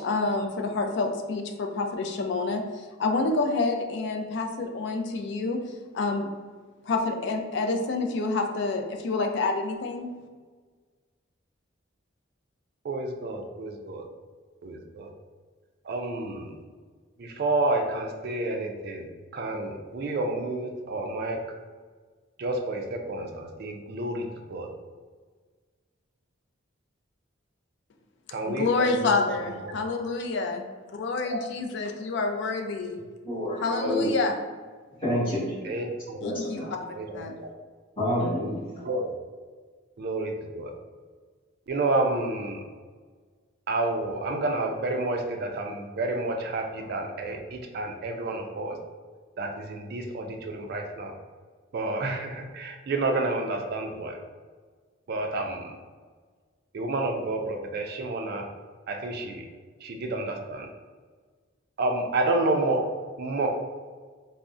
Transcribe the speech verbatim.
um, for the heartfelt speech for Prophetess Shimona. I want to go ahead and pass it on to you, um, Prophet Edison, if you will have to, if you would like to add anything. Praise God, praise God, praise God. Um, before I can say anything, can we unmute our mic just for a second and say glory to God? Can we glory, Father. Hallelujah. Glory, Jesus. You are worthy. Lord. Hallelujah. Thank you. Thank you, Father God. Hallelujah. Glory to God. You know, um, I'll, I'm gonna very much say that I'm very much happy that uh, each and every one of us that is in this auditorium right now. But you're not gonna understand why. But um, the woman of God, Prophetess Shimona, I think she she did understand. Um, I don't know more more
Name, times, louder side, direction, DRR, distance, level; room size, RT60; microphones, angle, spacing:
voice 1, 0.0-5.6 5.9-6.3 6.9-10.1 28.5-30.6 31.0-33.0 33.6-34.3 36.2-36.6 37.1-37.3, left 3 dB, 55° left, 4 dB, 0.3 m, -28 dB
voice 2, 12.8-14.0 14.6-15.1 15.8-16.6 17.2-21.4 22.4-24.7 28.3-29.8 35.6-36.2 37.0-37.5 38.8-39.1 40.0-40.7 41.7-42.6 43.7-48.8 49.4-51.1 51.7-54.2 55.1-55.7 56.7-58.5 58.9-59.5 59.8-60.7 61.8-62.8 63.2-63.5, right 2 dB, 50° right, 3 dB, 0.3 m, -30 dB
voice 3, 33.2-34.1 35.0-35.7 36.2-36.7 38.0-38.8, equal, 25° left, -10 dB, 1.2 m, -28 dB
3.5 x 2.0 x 2.5 m, 1.5 s
head